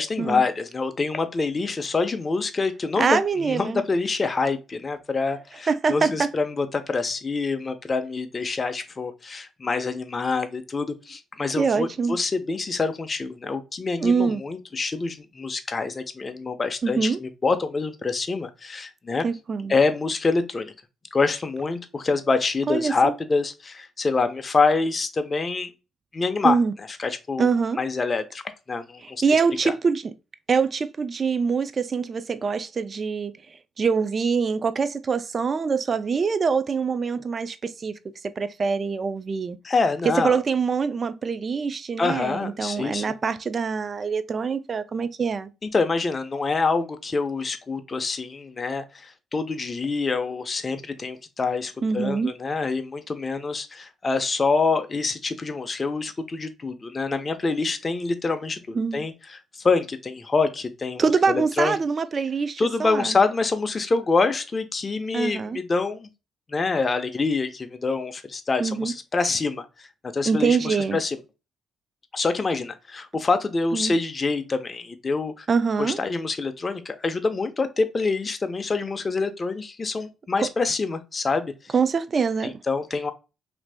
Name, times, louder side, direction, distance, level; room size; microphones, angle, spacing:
voice 1, 0.0-19.3 19.7-20.7 21.1-25.7 26.1-26.6 27.0-27.5 27.8-28.4 28.7-29.2 29.6-29.7 39.6-40.4 42.0-43.0 45.6-61.8 62.6-66.1 66.5-69.9 70.1-71.2 72.1-75.5 75.8-81.5 82.4-83.1, left 4 dB, 30° left, 0.4 m, -26 dB
voice 2, 3.0-3.8 5.7-6.3 11.6-12.2 14.0-14.4 16.8-17.2 19.2-19.7 22.7-23.1 26.4-26.7 27.4-27.8 29.0-30.1 30.5-33.3 33.8-37.9 38.4-39.6 40.2-45.5 51.8-52.3 58.7-59.0 61.0-63.1 65.1-65.6 68.6-68.9 70.3-71.0 73.7-73.9 75.5-76.0 80.4-80.5 81.7-82.6, right 5 dB, 40° right, 0.3 m, -24 dB
2.9 x 2.6 x 3.3 m
cardioid pair, 90°, 0 cm